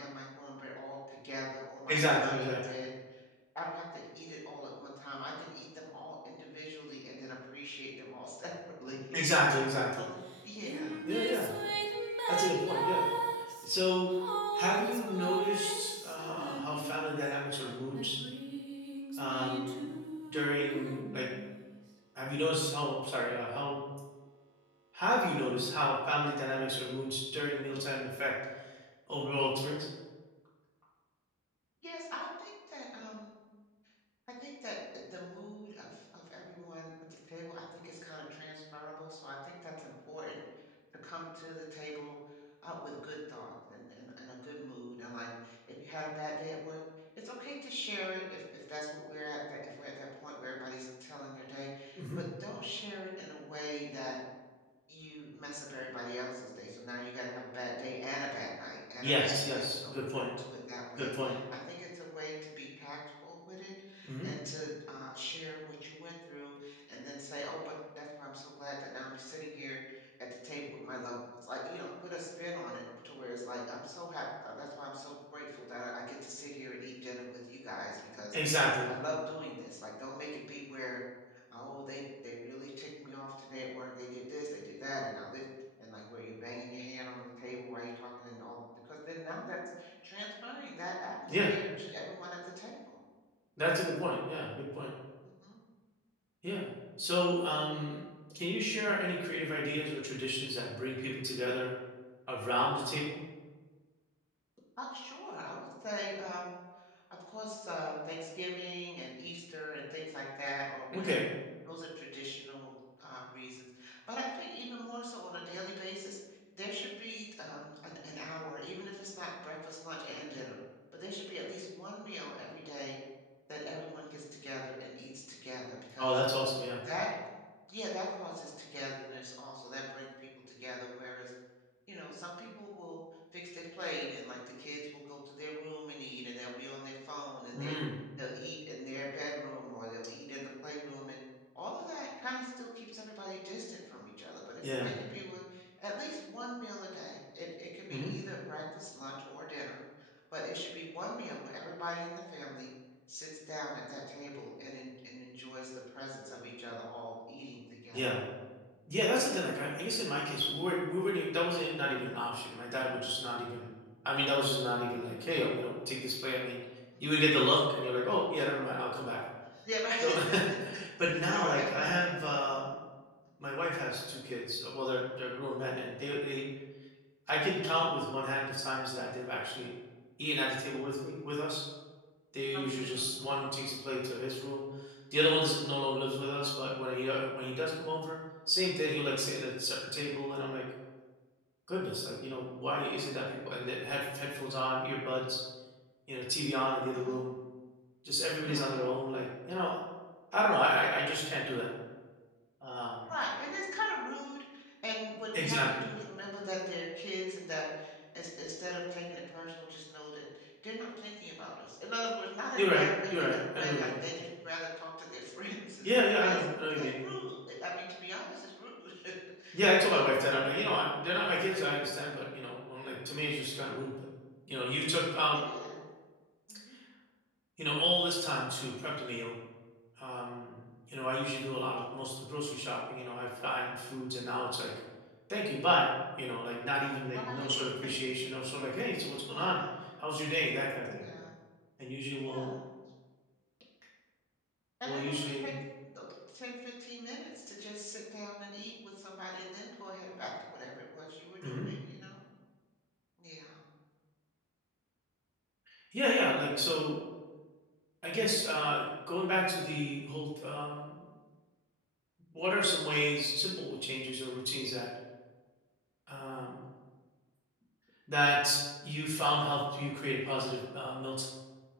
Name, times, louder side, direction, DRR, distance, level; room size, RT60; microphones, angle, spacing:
voice 1, 0.0-3.2 3.5-9.3 10.0-10.1 10.4-11.0 31.8-33.3 33.8-33.9 34.4-40.8 41.0-54.2 54.9-70.1 70.4-81.0 81.3-85.4 85.8-93.0 95.2-95.6 104.8-106.5 106.8-111.2 111.7-120.6 120.9-122.9 123.5-126.2 126.8-127.1 127.7-131.3 131.9-133.0 133.3-137.7 138.2-141.2 141.5-152.7 153.1-158.2 166.9-167.0 169.6-170.6 171.1-172.1 182.5-183.6 196.7-197.2 198.4-198.9 203.1-216.4 216.8-219.6 219.9-220.2 225.4-225.8 226.5-226.8 237.1-237.7 239.3-239.7 240.9-241.3 242.2-242.6 244.8-245.5 245.8-252.2 253.2-253.6, left 1 dB, 10° left, -6 dB, 1.0 m, -43 dB
voice 2, 1.9-2.6 9.1-10.0 11.1-11.5 12.3-13.1 13.3-14.1 14.5-18.2 19.2-19.9 20.3-21.3 22.1-23.8 24.9-28.7 29.1-29.9 52.0-52.2 59.0-60.3 61.0-61.3 64.0-64.3 78.3-78.9 91.3-91.5 93.6-94.9 96.4-96.7 97.0-98.0 98.4-101.7 102.3-103.2 110.9-111.3 126.0-126.8 137.5-137.9 144.6-144.9 147.9-148.1 157.9-158.2 158.9-163.7 164.0-166.6 167.0-169.2 170.0-170.2 170.6-172.6 173.4-176.5 177.3-179.7 180.2-181.7 182.3-188.2 188.5-190.6 191.7-195.4 196.1-197.3 198.0-199.8 200.3-201.7 202.6-203.1 205.3-205.7 212.6-212.8 213.1-213.9 215.8-217.0 219.5-224.1 224.5-225.4 226.7-226.8 227.6-229.3 230.0-230.6 230.9-234.7 235.3-240.9 241.8-242.5 244.9-245.4 251.4-251.7 255.9-257.0 258.0-260.9 262.3-264.9 266.1-266.6 268.1-271.3, left 1 dB, 10° right, -8 dB, 1.2 m, -33 dB
Female singing, 10.3-17.2 17.9-21.6, right 3 dB, 55° right, 0.6 m, -37 dB
5.5 x 2.5 x 3.4 m, 1.3 s
head